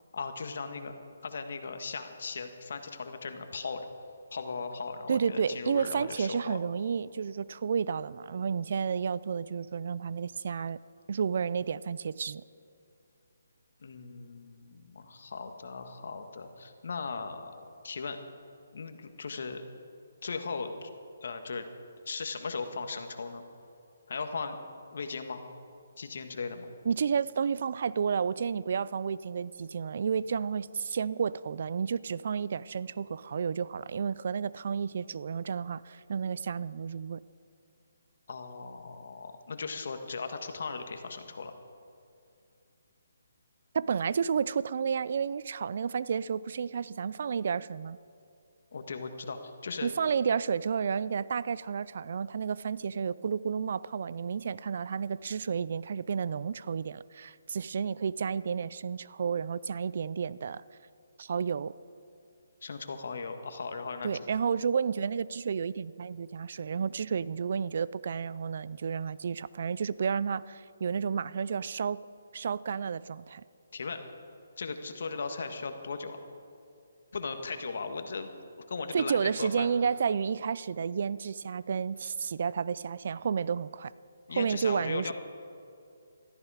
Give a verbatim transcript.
啊，就是让那个它在那个下茄番茄炒这个这里面泡着，泡泡泡泡，然对对对，后这个进入因为番味儿然后就茄是很容收好了。易就是说出味道的嘛，然后你现在要做的就是说让它那个虾入味儿那点番茄汁。嗯，好的好的。那提问，嗯，就是最后呃，就是是什么时候放生抽呢？还要放味精吗？鸡精之类的吗？你这些东西放太多了，我建议你不要放味精跟鸡精了，因为这样会鲜过头的。你就只放一点生抽和蚝油就好了，因为和那个汤一起煮，然后这样的话让那个虾能够入味儿。哦，那就是说只要它出汤了就可以放生抽了。它本来就是会出汤的呀，因为你炒那个番茄的时候，不是一开始咱放了一点水吗？哦，对，我知道，就是你放了一点水之后，然后你给它大概炒炒炒，然后它那个番茄是有咕噜咕噜冒泡泡，你明显看到它那个汁水已经开始变得浓稠一点了。此时你可以加一点点生抽，然后加一点点的蚝油。生抽、蚝油，哦好，然后让它对，煮。然后如果你觉得那个汁水有一点干，你就加水，然后汁水你如果你觉得不干，然后呢你就让它继续炒，反正就是不要让它有那种马上就要烧烧干了的状态。提问，这个制作这道菜需要多久啊？不能太久吧？我这跟我这个最久的懒人做饭，时间应该在于一开始的腌制虾跟洗掉它的虾线，后面都很快，后面腌制就宛如是虾我就要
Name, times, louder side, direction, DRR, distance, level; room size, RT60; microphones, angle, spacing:
voice 1, 0.1-0.9 1.2-3.8 4.3-6.6 13.8-18.2 18.7-19.6 20.2-20.9 21.2-21.7 22.0-23.4 24.1-24.6 24.9-25.4 26.0-26.7 38.3-41.5 48.7-49.9 62.6-64.3 73.7-74.0 74.6-76.2 77.1-78.3 78.6-79.7 84.3-85.1, left 4 dB, 65° left, 7 dB, 1.6 m, -38 dB
voice 2, 5.1-10.8 11.1-12.4 26.9-37.2 43.7-48.0 49.8-60.6 61.2-61.7 64.0-72.0 72.3-73.4 78.9-83.9 84.3-85.1, right 6 dB, 55° right, 19 dB, 0.4 m, -31 dB
16.0 x 14.0 x 4.9 m, 2.5 s
hypercardioid pair, 160°, 0 cm